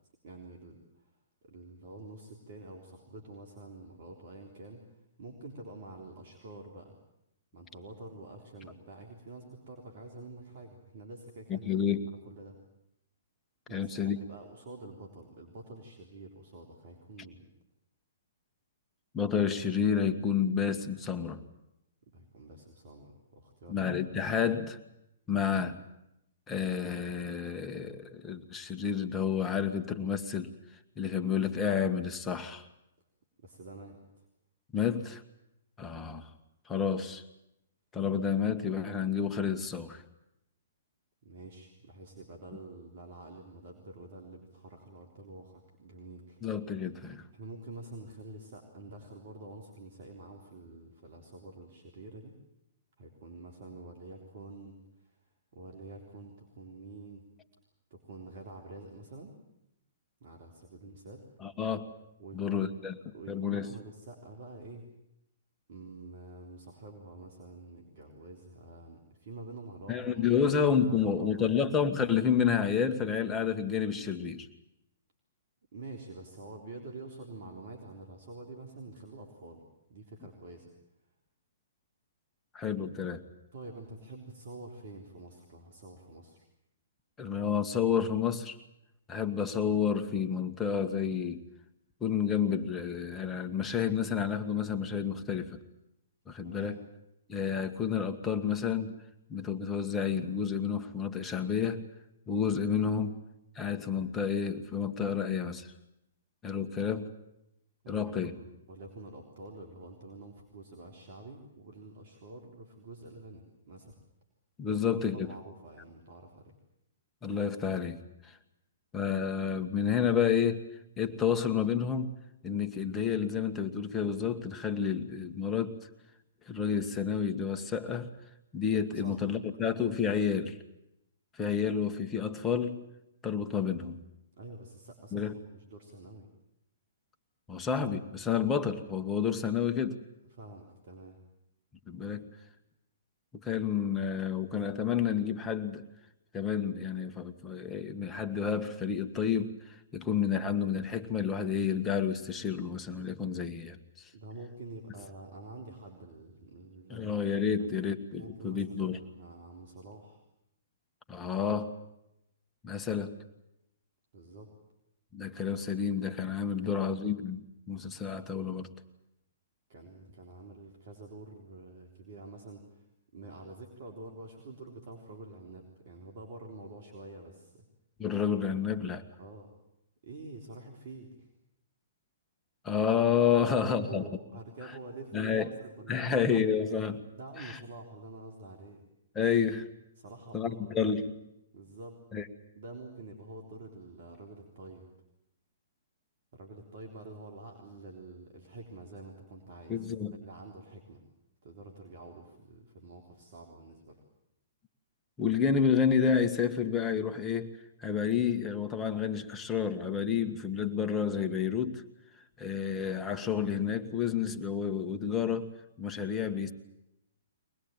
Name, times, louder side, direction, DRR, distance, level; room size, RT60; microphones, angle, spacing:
voice 1, 0.2-1.1 1.4-7.0 7.5-11.7 12.1-12.6 13.7-17.5 22.1-23.8 33.4-34.3 38.0-38.1 41.2-46.4 47.3-52.4 53.0-57.3 57.9-59.3 60.2-61.2 62.2-64.8 65.7-71.5 75.7-79.6 79.9-80.7 83.5-86.5 96.4-96.8 107.8-113.9 114.7-114.8 115.1-116.5 128.9-129.3 134.3-136.3 140.2-141.2 154.1-157.1 157.5-157.7 158.2-160.2 164.1-164.5 166.5-166.9 169.7-172.9 173.1-177.7 179.2-179.5 180.0-181.3 183.4-186.3 187.1-188.8 190.0-190.8 191.5-192.0 192.6-194.9 196.3-199.9 200.2-201.0 201.4-204.0, right 2 dB, 60° right, 2 dB, 3.7 m, -47 dB
voice 2, 11.5-12.1 13.7-14.2 19.1-21.4 23.7-24.8 25.3-25.8 26.5-30.5 31.0-32.7 34.7-35.2 35.8-36.3 36.7-37.2 37.9-40.0 46.4-47.2 61.4-61.9 62.3-63.0 63.3-63.7 69.9-74.5 82.5-83.2 87.2-88.6 89.1-91.4 92.0-95.6 96.3-96.8 97.3-98.9 99.3-101.8 102.3-103.2 103.6-105.7 106.4-107.1 107.9-108.3 114.6-115.3 117.2-118.4 118.9-120.6 121.0-122.1 122.4-125.8 126.5-128.1 128.5-130.6 131.4-132.8 133.2-134.0 135.1-135.3 137.5-140.0 141.9-142.2 143.4-145.8 146.3-154.1 156.9-159.0 161.1-161.7 162.6-163.2 165.1-167.4 167.7-168.7 178.0-179.1 182.6-184.0 185.1-185.5 185.9-187.0 187.4-187.6 189.2-189.7 190.3-191.1 192.1-192.3 199.7-200.2 205.2-207.5 207.8-211.8 212.4-215.5 215.8-216.5, left 7 dB, 15° left, 7 dB, 1.8 m, -30 dB
24.0 x 20.0 x 9.2 m, 0.83 s
hypercardioid pair, 125°, 0 cm